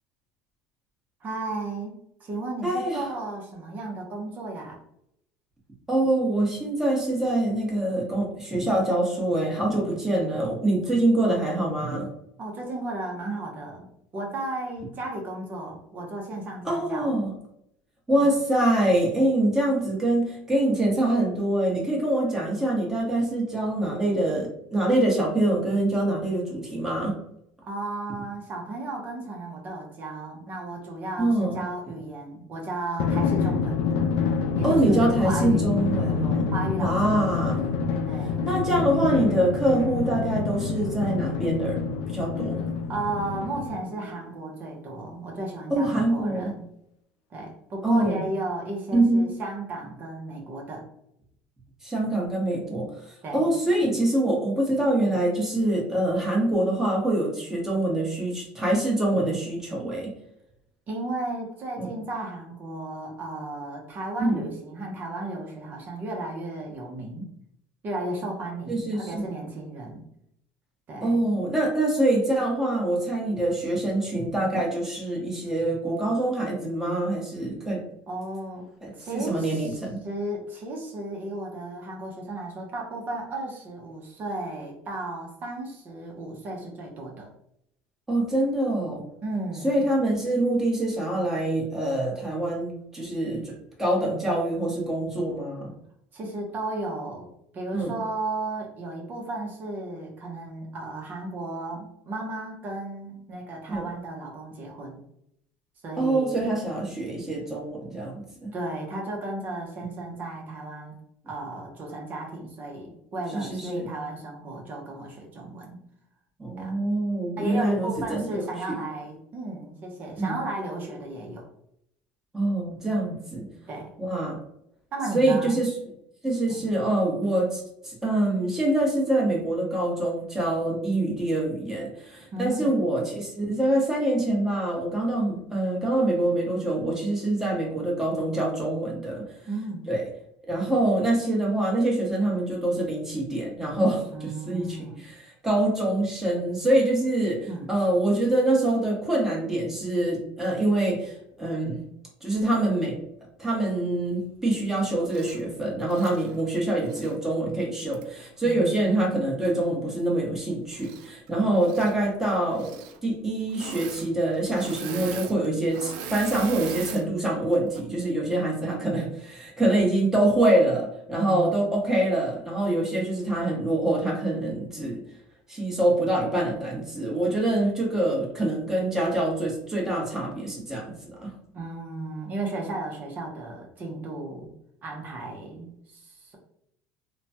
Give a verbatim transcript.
嗨，请问你是哎呀，做什么样的工作呀？哦，我现在是在那个公学校教书，哎，好久不见了。你最近过得还好吗？哦，最近过得蛮好的。我在家里工作，我做线上家教。哦，哇塞，哎，你这样子跟跟以前差很多，哎，你可以跟我讲一下，你大概是教哪类的哪类的小朋友，跟教哪类的主题吗？呃，小朋友跟成人我都有教。那我主要是哦，教语言，我教台式中文，也就哦，你教是台式中华语，文哦，华语老师。哇，对。那这样的话，你的客户大概都是在哪边的人比较多？呃，目前是韩国最多，我最喜欢教哦，韩国人。韩国，对，不过哦，也有一些是嗯。香港跟美国的。香港跟美国哦，对。所以其实我我不知道，原来就是呃，韩国的话会有学中文的需求，台式中文的需求诶。因为最哦，近在韩国，呃，台湾旅嗯，行和台湾留学好像越来越有名，越来越受欢是迎，是是。特别是年轻人。对。哦，那那所以这样的话，我猜你的学生群大概就是一些国高中孩子吗？还是更哦，其是什么年龄层？实其实以我的韩国学生来说，大部分二十五岁到三十五岁是最多的。哦，真的哦，所以嗯。他们是目的是想要来呃台湾，就是准高等教育或是工作吗？其实都有，比如嗯，说有一部分是可能呃韩国妈妈跟那个台嗯。湾的老公结婚，所哦，所以以他想要学一些中文这样子。对，他就跟着先生在台湾呃组成家庭，所以为是了是是。适应台湾生活，就跟我学中文。这样。哦，那也有一部原来如此，真的分是想要有趣。来，嗯，谢谢，想要嗯，来留学的也有。哦，这样子，对。哇，那么你所以就是呢？是是是哦，我嗯现在是在美国的高中教英语第二语言，但是嗯。我其实大概三年前吧，我刚到呃刚到美国没多久，我其实是在美国的高中教中文的。嗯。对，然后那些的话，那些学生他们就都是零起点，然后就是一群嗯。高中生，所以就是嗯。呃，我觉得那时候的困难点是呃，因为嗯，就是他们每他们必须要修这个学分，然后他们我们学校也只有中文可以修，所以有些人他可能对中文不是那么有兴趣，然后大概到第一学期的下学期末就会有一些班上会有一些程度上的问题，就是有些孩子他可能可能已经都会了，然后都 OK 了，然后有些就是他很落后，他可能只吸收不到一半的单词。我觉得这个可能跟家教最最大的差别是这样子啊。嗯，因为学校有学校的进度安排，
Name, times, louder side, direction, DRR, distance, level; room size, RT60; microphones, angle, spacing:
voice 1, 1.2-1.9 2.2-4.8 12.4-13.9 14.1-17.2 18.2-18.4 27.6-33.9 34.5-35.7 36.5-37.3 38.1-38.4 42.9-46.7 47.3-50.8 53.2-53.5 60.9-67.3 67.8-70.0 70.9-71.3 78.1-78.7 79.0-87.3 89.2-89.9 96.1-97.3 97.5-105.0 105.8-106.5 108.5-110.9 111.3-115.8 116.6-116.7 117.4-121.5 123.7-123.9 124.9-125.6 126.5-126.6 132.3-132.8 139.5-139.9 144.1-145.0 147.5-147.7 158.4-159.1 161.3-161.4 171.1-171.4 181.5-184.5 184.8-186.4, right 2 dB, 40° right, 0 dB, 0.8 m, -34 dB
voice 2, 2.6-3.1 5.9-12.1 16.6-17.3 18.1-27.2 31.2-31.6 34.6-36.5 36.8-37.6 38.4-41.8 42.1-42.6 45.7-46.5 47.8-48.2 48.9-49.3 51.8-60.1 61.8-61.9 64.2-64.4 68.7-69.3 71.0-77.8 78.8-80.0 88.1-89.0 89.6-95.7 97.7-97.9 103.7-103.8 106.0-108.5 113.3-113.9 116.4-118.4 120.3-120.4 122.3-123.5 124.0-124.4 125.1-125.7 126.2-139.3 139.9-140.0 140.5-151.8 152.2-153.0 153.4-175.0 175.5-181.3, right 1 dB, 10° right, -2 dB, 1.1 m, -25 dB
Drum, 33.0-44.0, left 5 dB, 85° left, 0.4 m, -27 dB
Engine / Mechanisms, 155.1-155.4 155.8-157.2 157.9-158.0 160.7-161.3 161.6-162.0 162.5-163.0 163.5-164.1 164.3-167.0 167.5-167.8, right 8 dB, 80° right, 0.4 m, -39 dB
3.0 x 2.2 x 2.7 m, 0.74 s
supercardioid pair, 115°, 5 cm